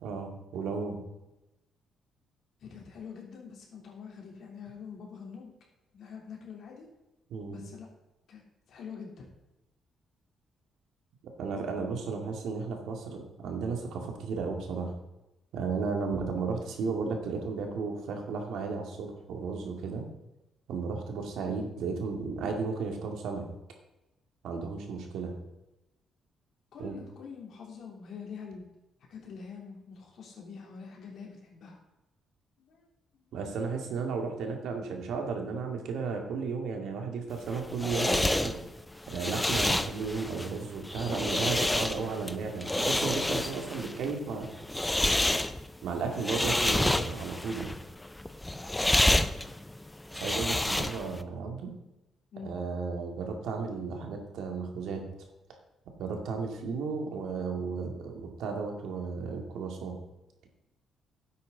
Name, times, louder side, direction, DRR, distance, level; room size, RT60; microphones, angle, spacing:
voice 1, 0.0-1.0 7.3-7.6 11.4-14.9 15.5-20.0 20.7-23.4 24.4-25.3 26.8-26.9 33.3-38.6 39.1-44.5 45.8-47.7 50.2-51.7 52.4-55.0 56.0-60.0, right 4 dB, 80° right, 3 dB, 2.1 m, -34 dB
voice 2, 2.6-5.5 5.9-6.9 7.5-7.9 8.3-8.4 8.7-9.3 26.7-28.6 29.1-31.8 32.6-32.9 33.1-33.2 52.3-52.5, left 6 dB, 70° left, -1 dB, 3.2 m, -45 dB
sound 1, 37.4-51.2, left 1 dB, 10° left, 0.5 m, -29 dB
10.5 x 8.3 x 3.9 m, 0.97 s
cardioid pair, 90°, 0 cm